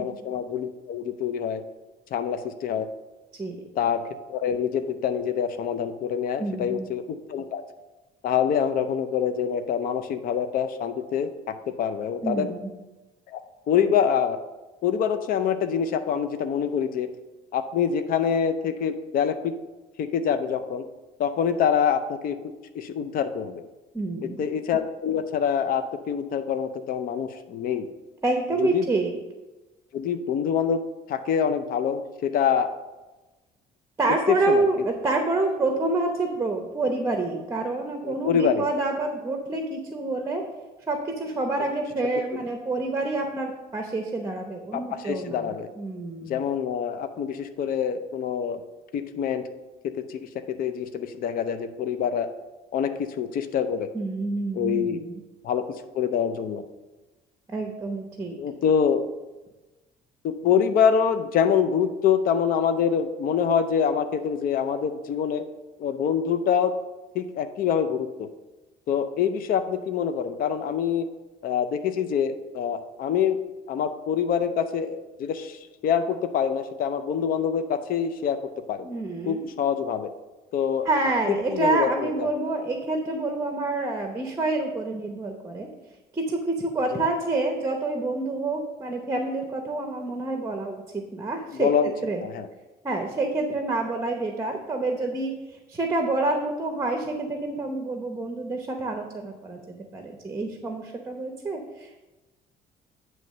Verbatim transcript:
অনেক সময় ভুল বোঝাবুঝি তৈরি হয়, ঝামেলা সৃষ্টি হয়। জি। তার ক্ষেত্রে নিজেদেরটা নিজেদের সমাধান করে নেয়া সেটাই হুম। হচ্ছে উত্তম কাজ। তাহলে আমরা মনে করি যে একটা মানসিকভাবে একটা শান্তিতে থাকতে পারবো এবং তাদের হুম। পরিবা আ পরিবার হচ্ছে এমন একটা জিনিস আপু আমি যেটা মনে করি যে, আপনি যেখানে থেকে দেয়ালে পিঠ থেকে যাবে যখন, তখনই তারা আপনাকে একটু এসে উদ্ধার করবে। হুম। এতে এছাড়া পরিবার ছাড়া আর তো কেউ উদ্ধার করার মতো তেমন মানুষ নেই। একদমই যদি ঠিক। যদি বন্ধু-বান্ধব থাকে অনেক ভালো সেটা তারপরেও এক্সেপশনাল কিন তারপরেও প্রথম এ হচ্ছে প্র পরিবারই। কারণ কোন পরিবারই। বিপদ-আপদ ঘটলে কিছু হলে সবকিছু সবার আগে ফে মানে পরিবারই আপনার পাশে এসে দাঁড়াবে, পা অন্য পাশে কেউ এসে না। দাঁড়াবে। হুম। যেমন আ আপনি বিশেষ করে কোন ট্রিটমেন্ট ক্ষেত্রে চিকিৎসা ক্ষেত্রে এই জিনিসটা বেশি দেখা যায় যে পরিবাররা অনেক কিছু চেষ্টা করে। হুম, হুম, ওই হুম, হুম। ভালো কিছু করে দেওয়ার জন্য। একদমই ঠিক। উ তো তো পরিবারও যেমন গুরুত্ব তেমন আমাদের মনে হয় যে আমার ক্ষেত্রে যে আমাদের জীবনে অ বন্ধুটাও ঠিক একইভাবে গুরুত্ব। তো এই বিষয়ে আপনি কি মনে করেন? কারণ আমি আ দেখেছি যে আ আমি আমার পরিবারের কাছে যেটা শ শেয়ার করতে পারি না সেটা আমার বন্ধু-বান্ধবের কাছেই শেয়ার করতে পারি। খুব হুম। সহজভাবে। তো হ্যাঁ, আপনি কি এটা মনে করেন আমি এটা? বলব এক্ষেত্রে বলব আমার আ বিষয়ের উপরে নির্ভর করে। কিছু, কিছু জি। কথা আছে যতই বন্ধু হোক মানে ফ্যামিলির কথাও আমার মনে হয় বলা উচিত না বলা উচিত সেক্ষেত্রে। না, হ্যাঁ। হ্যাঁ, সেক্ষেত্রে না বলাই বেটার। তবে যদি সেটা বলার মতো হয় সেক্ষেত্রে কিন্তু আমি বলব বন্ধুদের সাথে আলোচনা করা যেতে পারে যে এই সমস্যাটা হয়েছে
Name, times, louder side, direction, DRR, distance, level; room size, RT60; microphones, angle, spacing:
voice 1, 0.0-1.6 2.1-2.9 3.8-4.0 4.3-7.6 8.2-11.3 11.8-12.5 13.3-13.4 13.7-14.4 14.8-17.1 17.5-19.6 20.0-20.9 21.2-22.4 22.7-23.6 24.2-27.9 28.6-28.9 29.9-30.8 31.1-32.7 34.3-34.6 38.0-38.7 41.6-41.7 42.3-42.4 44.7-45.7 46.3-48.6 48.9-49.4 49.8-52.3 52.7-53.9 54.5-55.0 55.4-55.6 55.9-56.6 58.4-59.0 60.2-65.5 65.8-66.7 67.1-68.3 68.9-71.1 71.4-73.4 73.7-78.4 78.7-78.9 79.3-80.1 80.5-80.9 81.3-82.3 86.9-87.0 91.5-91.9 92.2-92.5, left 7 dB, 55° left, 9 dB, 0.6 m, -25 dB
voice 2, 6.4-6.9 12.2-12.7 23.9-24.4 28.2-29.1 34.0-40.4 40.9-46.4 53.9-55.2 57.5-58.3 78.8-79.6 80.8-85.7 86.1-90.8 91.1-91.7 92.0-92.2 92.8-102.0, right 2 dB, 20° right, 4 dB, 0.8 m, -28 dB
9.3 x 3.1 x 6.4 m, 1.1 s
cardioid pair, 110°, 17 cm